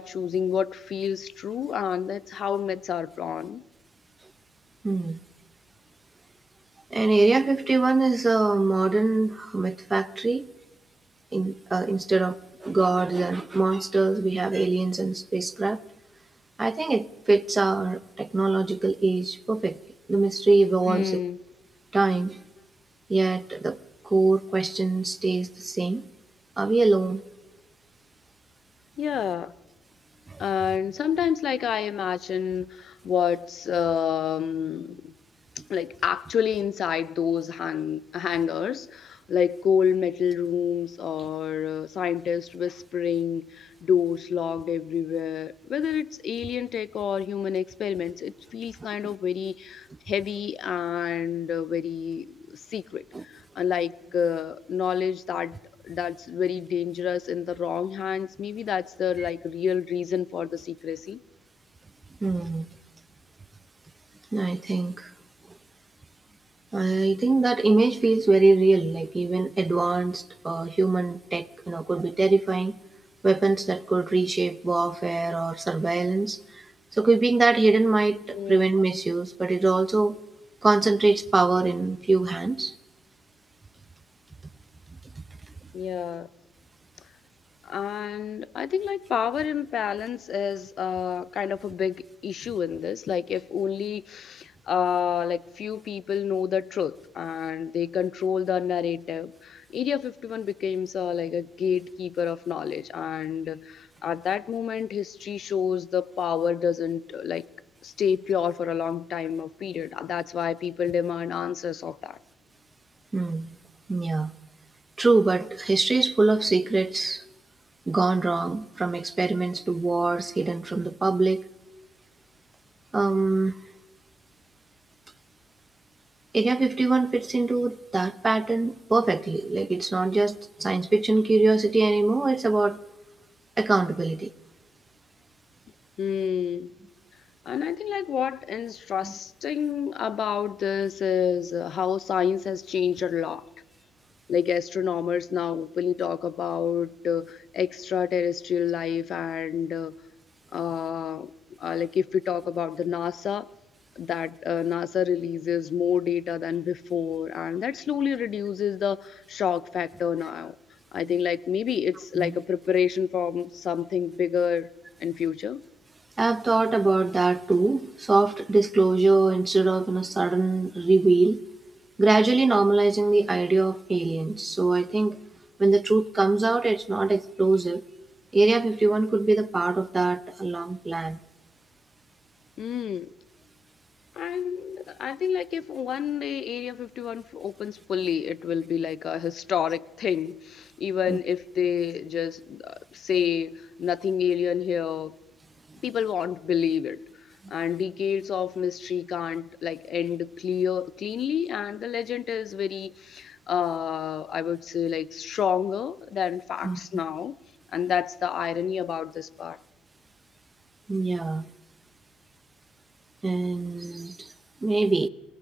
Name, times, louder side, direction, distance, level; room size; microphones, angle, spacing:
voice 1, 0.0-3.6 20.9-21.4 29.0-29.5 30.4-35.1 35.7-52.4 52.7-55.6 55.8-61.2 78.3-78.7 85.7-86.3 87.6-107.4 107.8-112.2 136.0-136.7 137.5-143.5 144.3-149.9 150.5-151.3 151.6-153.5 154.0-160.6 160.9-164.7 165.0-165.6 182.6-183.1 184.2-195.1 195.8-197.0 197.5-207.3 207.7-209.6, left 8 dB, 45° left, 0.6 m, -28 dB
voice 2, 4.8-5.2 6.9-10.5 11.3-15.8 16.6-19.8 20.1-21.2 21.9-22.4 23.1-23.8 24.0-26.1 26.6-27.2 30.3-30.4 53.1-53.2 62.2-62.7 64.3-65.1 66.7-72.8 73.2-76.6 76.9-80.2 80.6-82.7 113.1-113.5 113.9-114.3 115.0-117.2 117.9-121.4 122.9-123.5 126.3-132.8 133.6-134.3 139.0-139.1 162.2-162.3 166.2-171.4 172.0-175.2 175.6-177.8 178.3-181.2 191.1-191.2 206.6-206.8 210.9-211.5 213.2-214.3 214.6-215.1, right 3 dB, 15° right, 0.8 m, -23 dB
23.5 x 18.5 x 6.5 m
cardioid pair, 130°, 0 cm